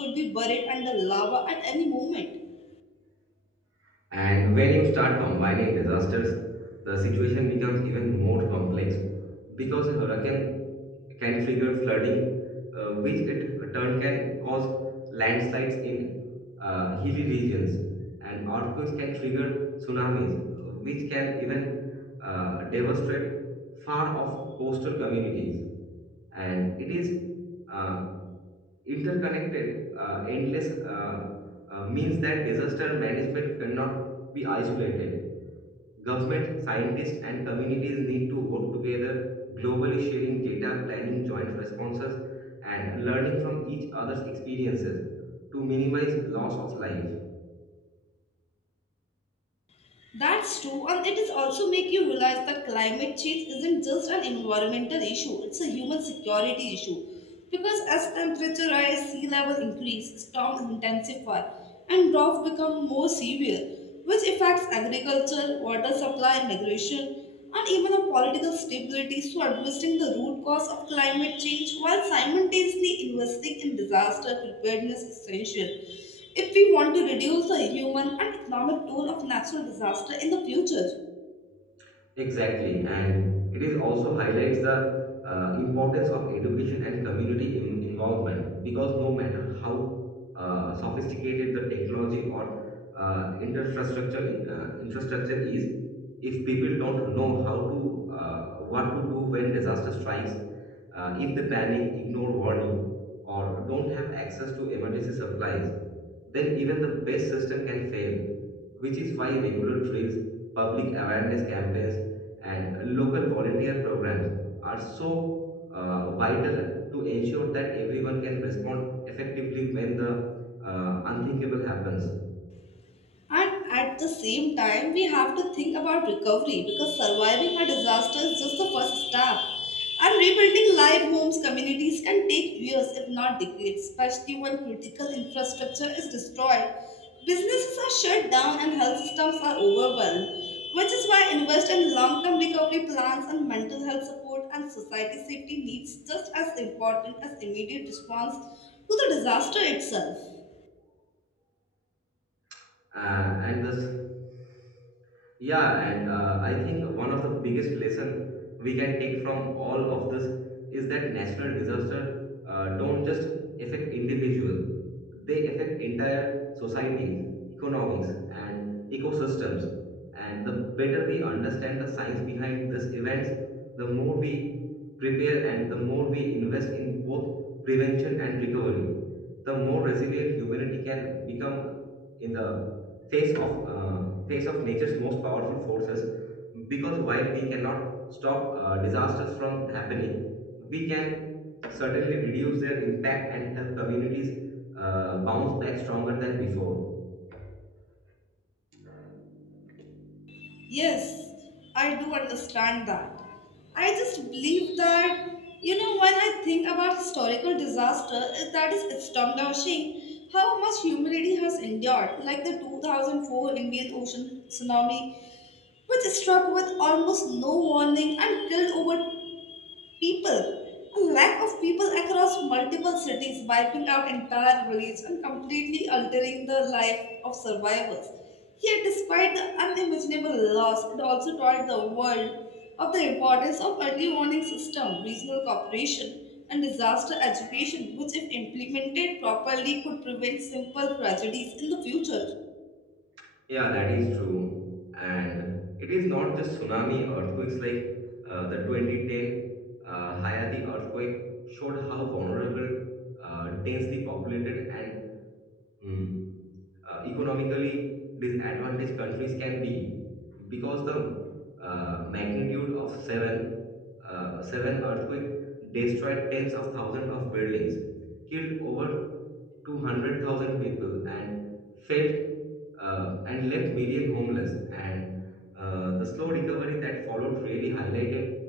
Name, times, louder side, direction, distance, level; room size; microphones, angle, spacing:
voice 1, 0.0-2.3 50.1-57.0 57.5-61.5 61.9-63.7 64.0-67.1 67.5-80.9 123.3-136.8 137.2-148.4 148.9-150.2 200.3-200.4 200.7-201.1 201.7-203.4 203.7-215.4 215.9-220.6 220.9-228.1 228.6-232.4 232.8-236.2 236.5-242.3, left 3 dB, 30° left, 0.6 m, -26 dB
voice 2, 4.1-6.4 6.8-9.2 9.5-10.6 11.2-12.4 12.7-14.8 15.1-16.2 16.6-17.9 18.2-21.8 22.2-23.3 23.8-25.7 26.3-27.2 27.7-28.2 28.8-31.3 31.7-35.2 36.0-42.2 42.6-45.0 45.5-47.1 82.2-89.9 90.3-92.6 92.9-95.7 96.2-100.4 100.9-102.9 103.2-105.7 106.3-108.3 108.8-110.2 110.6-112.0 112.4-114.3 114.6-115.3 115.7-120.2 120.6-122.1 152.9-154.0 155.4-158.3 158.6-160.4 160.7-162.2 162.4-164.7 165.1-169.7 170.1-173.4 173.8-174.5 175.0-177.3 177.7-178.9 179.4-181.7 182.2-182.6 183.1-186.1 186.5-187.8 188.2-190.2 190.6-191.2 191.6-194.4 194.7-196.9 197.3-197.4 198.7-200.9 201.5-201.8 203.5-203.7 243.5-244.6 244.9-245.5 245.8-247.9 248.2-249.4 249.8-252.8 253.2-255.0 255.8-256.1 256.8-259.9 260.4-261.1 261.6-263.5 264.0-265.3 265.6-267.8 268.3-269.0 269.6-271.5 271.8-272.3 272.8-275.1 275.5-278.2, right 1 dB, 90° right, 3.5 m, -28 dB
11.0 x 10.0 x 3.8 m
head